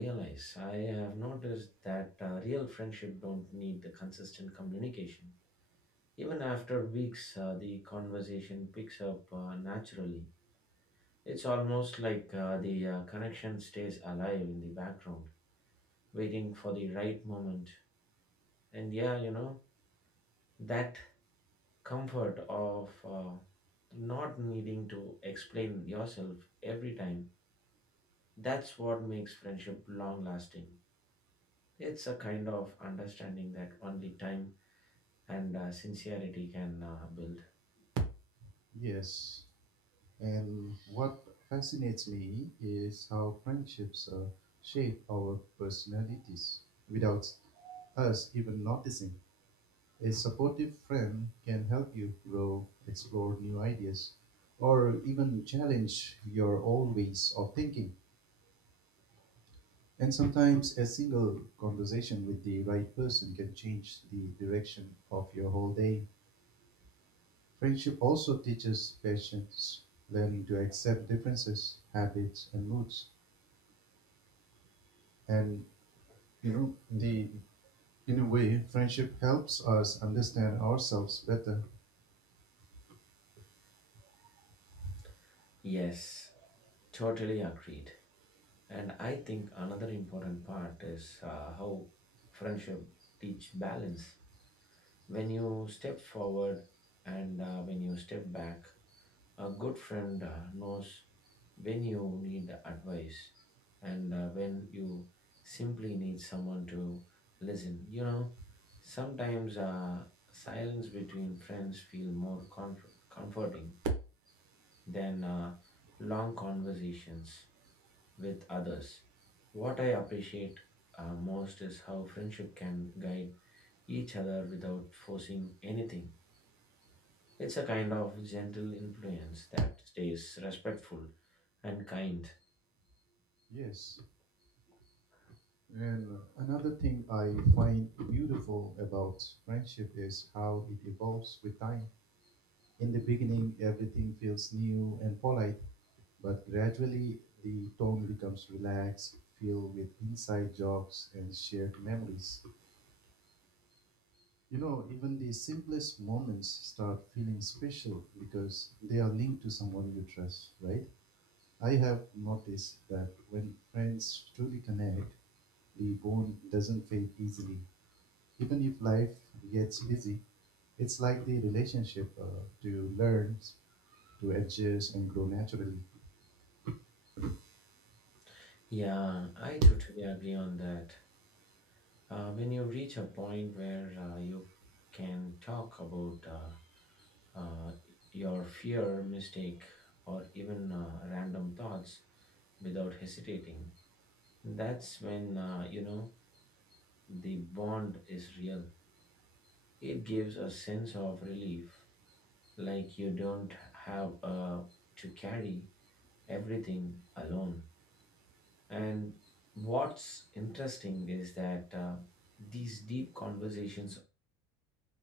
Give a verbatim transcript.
realize. I have noticed that uh, real friendship don't need the consistent communication. Even after weeks, uh, the conversation picks up uh, naturally. It's almost like uh, the uh, connection stays alive in the background, waiting for the right moment. And yeah, you know, that comfort of uh, not needing to explain yourself every time, that's what makes friendship long lasting. It's a kind of understanding that only time and uh, sincerity can uh, build. Yes, and what fascinates me is how friendships uh, shape our personalities without us even noticing. A supportive friend can help you grow, explore new ideas, or even challenge your old ways of thinking. And sometimes a single conversation with the right person can change the direction of your whole day. Friendship also teaches patience, learning to accept differences, habits, and moods. And you know, the in a way, friendship helps us understand ourselves better. Yes, totally agreed. And I think another important part is uh, how friendship teach balance. When you step forward and uh, when you step back, a good friend uh, knows when you need advice and uh, when you simply need someone to listen. You know, sometimes uh, silence between friends feel more comfort- comforting than uh, long conversations with others. What I appreciate uh, most is how friendship can guide each other without forcing anything. It's a kind of gentle influence that stays respectful and kind. Yes. And another thing I find beautiful about friendship is how it evolves with time. In the beginning, everything feels new and polite, but gradually the tone becomes relaxed, filled with inside jokes and shared memories. You know, even the simplest moments start feeling special because they are linked to someone you trust, right? I have noticed that when friends truly connect, the bond doesn't fade easily. Even if life gets busy, it's like the relationship uh, to learn, to adjust and grow naturally. Yeah, I totally agree on that. Uh, when you reach a point where uh, you can talk about uh, uh, your fear, mistake, or even uh, random thoughts without hesitating, that's when uh, you know the bond is real. It gives a sense of relief, like you don't have uh, to carry everything alone. And what's interesting is that uh, these deep conversations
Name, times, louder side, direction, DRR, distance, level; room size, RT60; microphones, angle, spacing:
voice 1, 0.0-5.3 6.2-10.3 11.3-15.2 16.1-17.8 18.7-19.6 20.6-21.1 21.8-23.4 23.9-27.3 28.4-30.7 31.8-34.5 35.3-37.5 76.5-76.6 85.6-86.3 86.9-88.0 88.7-91.8 92.3-92.8 93.2-94.1 95.1-96.7 97.0-99.0 99.4-101.0 101.6-103.3 103.8-105.1 105.4-107.0 107.4-108.3 108.8-113.7 114.9-115.6 116.0-117.4 118.2-119.0 119.5-120.5 120.9-126.1 127.4-129.7 130.0-131.1 131.6-132.3 178.3-181.0 182.1-184.4 184.9-187.1 187.3-187.7 188.1-192.0 192.6-193.7 194.4-196.1 197.1-198.7 199.8-201.8 202.6-204.7 205.0-205.6 206.3-207.6 208.7-212.1 212.4-214.0, equal, 5° left, -1 dB, 0.8 m, -39 dB
voice 2, 38.7-39.4 40.2-41.2 41.5-44.3 44.6-46.6 46.9-49.1 50.0-54.1 54.6-57.9 60.0-66.0 67.6-69.8 70.1-73.0 75.3-75.6 76.4-77.4 78.1-81.7 84.8-84.9 133.5-134.0 135.7-141.9 142.8-145.5 146.2-147.2 147.4-149.1 149.4-152.4 154.5-160.8 161.6-165.1 165.7-167.6 168.4-170.2 170.8-173.5 174.2-175.8 177.2-177.6, right 4 dB, 85° right, 5 dB, 0.9 m, -34 dB
2.8 x 2.6 x 2.8 m, 0.32 s
cardioid pair, 175°, 10 cm